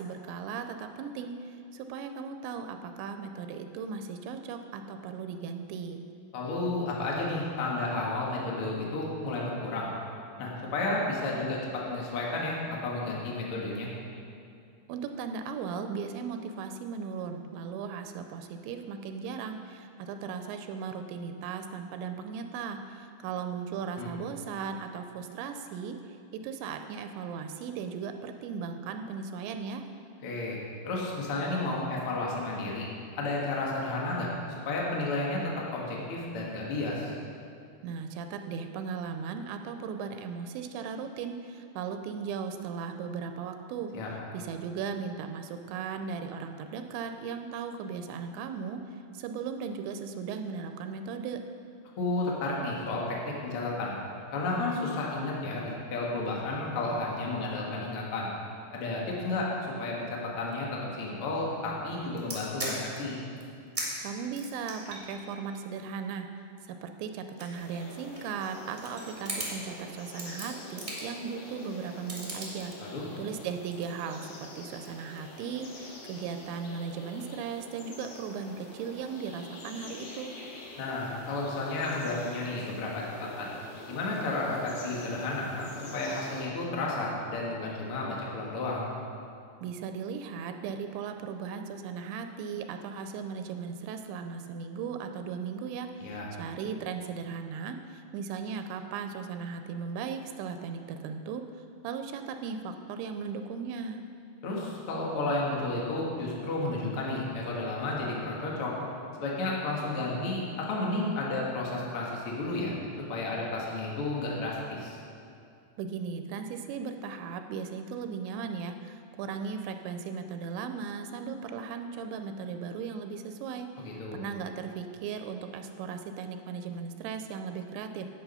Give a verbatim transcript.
berkala tetap penting supaya kamu tahu apakah metode itu masih cocok atau perlu diganti. Lalu apa aja nih tanda awal metode itu mulai berkurang? Nah, supaya bisa juga cepat menyesuaikan ya atau mengganti metodenya. Untuk tanda awal, biasanya motivasi menurun, lalu hasil positif makin jarang, atau terasa cuma rutinitas tanpa dampak nyata. Kalau muncul rasa Hmm. bosan atau frustrasi, itu saatnya evaluasi dan juga pertimbangkan penyesuaian ya. Oke, terus misalnya nih mau evaluasi mandiri, ada cara sederhana nggak supaya penilaiannya tetap objektif dan nggak bias? Nah, catat deh pengalaman atau perubahan emosi secara rutin, lalu tinjau setelah beberapa waktu. Siap. Bisa juga minta masukan dari orang terdekat yang tahu kebiasaan kamu sebelum dan juga sesudah menerapkan metode. Aku tertarik nih soal teknik pencatatan, karena kan susah ingat ya detail perubahan kalau hanya mengandalkan ingatan. Ada tips nggak supaya pencatatannya tetap simpel tapi juga membantu refleksi? Kamu bisa pakai format sederhana seperti catatan harian singkat atau aplikasi pencatat suasana hati yang butuh beberapa menit aja. Lalu, Tulis deh tiga hal seperti suasana hati, kegiatan manajemen stres, dan juga perubahan kecil yang dirasakan hari itu. nah kalau misalnya udah punya nih beberapa catatan, gimana cara refleksi sederhana supaya hasilnya itu terasa dan bukan cuma baca pulang doang? Bisa dilihat dari pola perubahan suasana hati atau hasil manajemen stres selama seminggu atau dua minggu ya. Ya. Cari tren sederhana, misalnya kapan suasana hati membaik setelah teknik tertentu, lalu catat nih faktor yang mendukungnya. Terus kalau pola yang muncul itu justru menunjukkan nih metode lama jadi kurang cocok, sebaiknya langsung ganti atau mending ada proses transisi dulu ya supaya adaptasinya itu nggak drastis. Begini, transisi bertahap biasanya itu lebih nyaman ya. Kurangi frekuensi metode lama sambil perlahan coba metode baru yang lebih sesuai. Oh gitu. Pernah nggak terpikir untuk eksplorasi teknik manajemen stres yang lebih kreatif?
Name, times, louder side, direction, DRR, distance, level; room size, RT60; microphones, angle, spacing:
voice 1, 0.0-6.0 14.9-29.8 37.8-43.9 44.3-51.4 64.0-66.3 66.6-80.4 89.6-104.0 115.8-128.2, right 6 dB, 85° right, 7 dB, 2.8 m, -37 dB
voice 2, 6.3-9.9 10.4-13.9 24.0-24.1 30.2-30.6 30.8-32.8 33.1-34.3 34.6-37.1 43.9-44.1 52.0-54.0 54.3-58.3 58.7-63.2 72.8-73.0 80.8-83.5 83.9-85.7 85.9-88.9 96.0-96.2 104.4-108.7 109.2-112.7 113.1-115.0 123.8-124.2, left 2 dB, 90° left, -3 dB, 1.2 m, -32 dB
sound 1, 62.2-63.0 63.3-63.4 63.7-63.9 64.3-66.7 67.2-68.4 68.7-69.5 70.0-71.3 72.1-72.7 73.5-74.5 74.8-75.2, right 1 dB, 40° right, 0.4 m, -39 dB
sound 2, 67.5-86.5, left 2 dB, 65° left, 3.2 m, -46 dB
10.5 x 8.5 x 5.5 m, 2.5 s
omnidirectional pair, 5.2 m